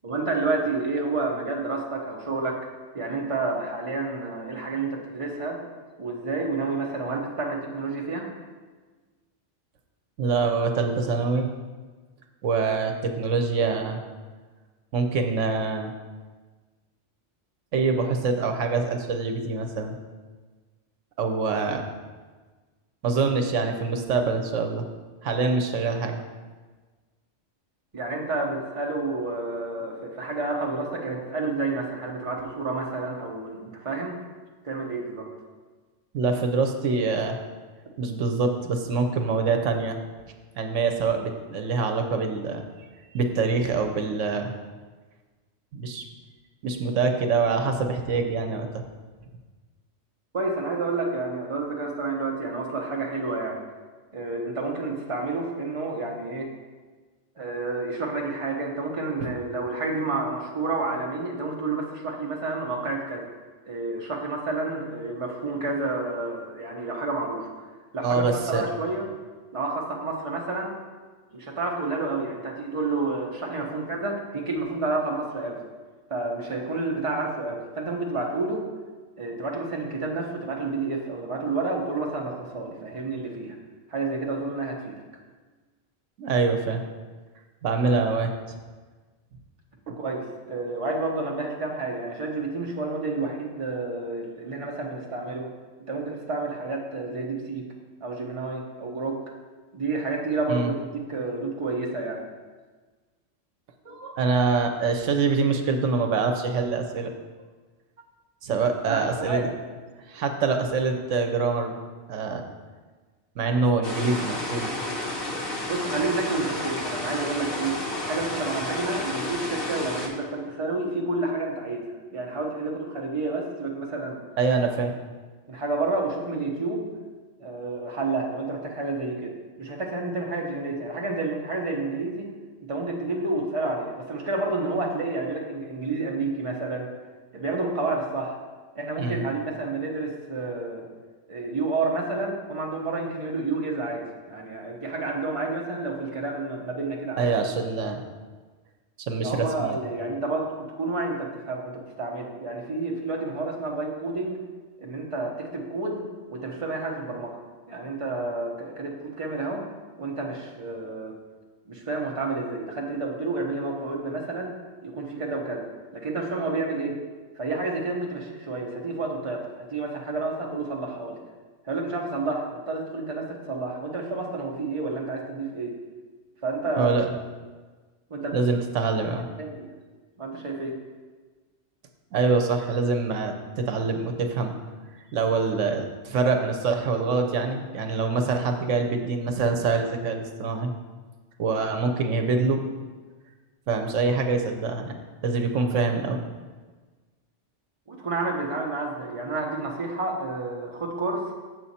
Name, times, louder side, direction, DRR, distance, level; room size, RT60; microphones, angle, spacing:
voice 1, 0.0-2.7 2.9-5.7 6.0-8.3 27.9-34.1 34.6-35.3 50.3-53.6 54.1-56.5 57.4-63.3 63.6-67.7 67.9-69.1 69.5-70.7 71.3-75.6 76.1-78.7 79.2-83.6 83.9-85.0 90.0-95.5 95.9-97.7 98.0-99.2 99.7-102.2 103.8-104.2 108.9-109.5 115.7-124.2 125.5-126.9 127.4-129.3 129.6-132.3 132.7-136.9 137.3-138.4 138.7-140.9 141.3-147.3 149.2-154.4 154.8-157.4 157.7-159.6 160.0-161.2 161.7-164.5 164.8-165.7 165.9-167.0 167.4-171.2 171.6-175.8 176.4-176.9 178.1-178.3 179.4-179.7 180.2-180.7 197.9-201.3, right 3 dB, 30° right, -1 dB, 1.0 m, -30 dB
voice 2, 10.2-11.5 12.4-14.0 14.9-15.9 17.7-20.0 21.2-21.8 23.0-24.8 25.2-26.2 36.1-37.4 38.0-40.0 40.6-42.6 43.1-44.5 45.7-46.0 46.6-48.8 59.2-59.3 68.0-68.7 86.2-86.8 87.6-88.3 89.9-90.0 100.5-100.7 104.2-107.1 108.4-109.5 110.1-111.7 112.1-112.4 113.4-114.7 124.4-124.9 139.0-139.2 147.2-148.0 149.0-149.8 176.8-177.1 178.3-179.3 182.1-184.6 185.1-190.7 191.4-192.7 193.7-195.0 195.2-196.2, right 4 dB, 85° right, 5 dB, 1.1 m, -25 dB
sound 1, 113.8-120.1, left 1 dB, 50° left, 1.3 m, -31 dB
7.6 x 6.3 x 4.2 m, 1.4 s
omnidirectional pair, 1.2 m